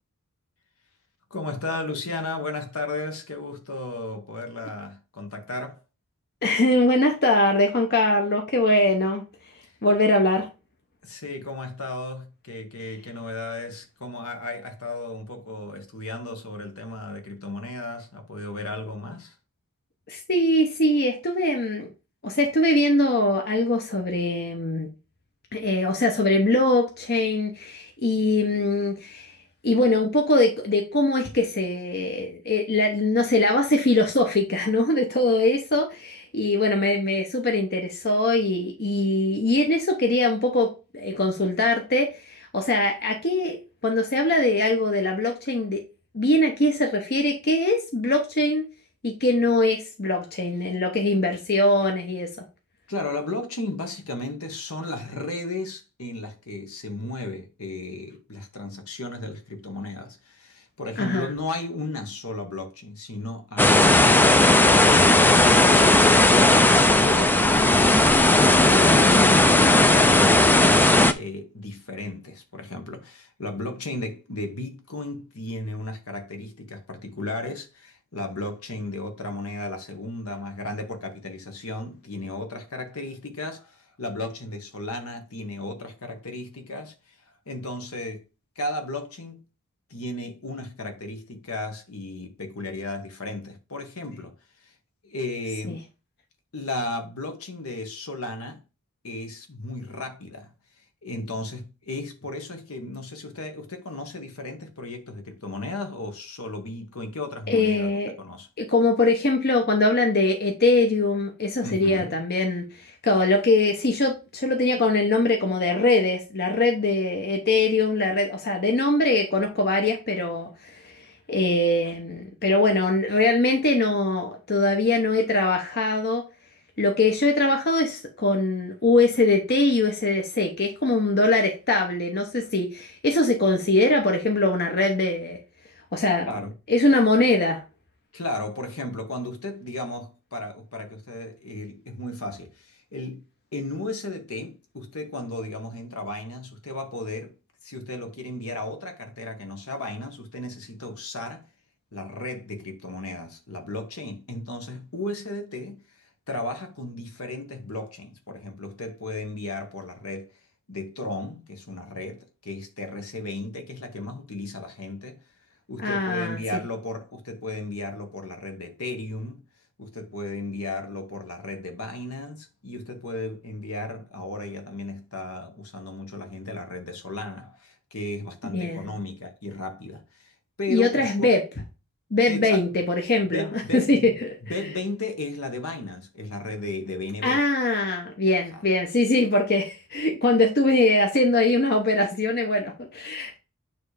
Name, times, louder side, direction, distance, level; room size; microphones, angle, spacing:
voice 1, 1.3-5.8 9.6-9.7 11.0-19.3 50.0-50.3 52.9-64.0 64.6-68.1 68.5-87.2 87.4-88.2 88.5-89.4 89.9-94.3 94.6-94.7 95.0-95.8 96.5-98.6 99.0-100.5 101.0-107.9 108.2-108.5 111.6-112.1 136.3-136.5 138.1-143.2 143.5-147.3 147.6-151.5 151.9-160.3 160.7-165.2 165.7-169.4 169.8-180.3 180.6-181.3 182.3-182.6 183.3-184.1 184.5-187.4 188.5-188.6, left 2 dB, 70° left, 1.6 m, -34 dB
voice 2, 6.4-9.2 9.8-10.5 20.1-21.9 22.2-24.9 25.5-29.4 29.6-43.6 43.8-45.8 46.1-48.6 49.0-52.3 61.0-61.3 69.0-69.4 95.7-95.8 107.5-108.1 108.6-126.2 126.8-135.4 135.9-136.3 136.7-137.6 165.8-166.4 178.5-179.0 180.7-181.4 182.1-183.4 183.7-184.1 187.2-193.4, left 2 dB, 45° left, 1.0 m, -22 dB
sound 1, 63.6-71.1, left 2 dB, 10° left, 0.4 m, -16 dB
9.2 x 3.3 x 4.9 m
head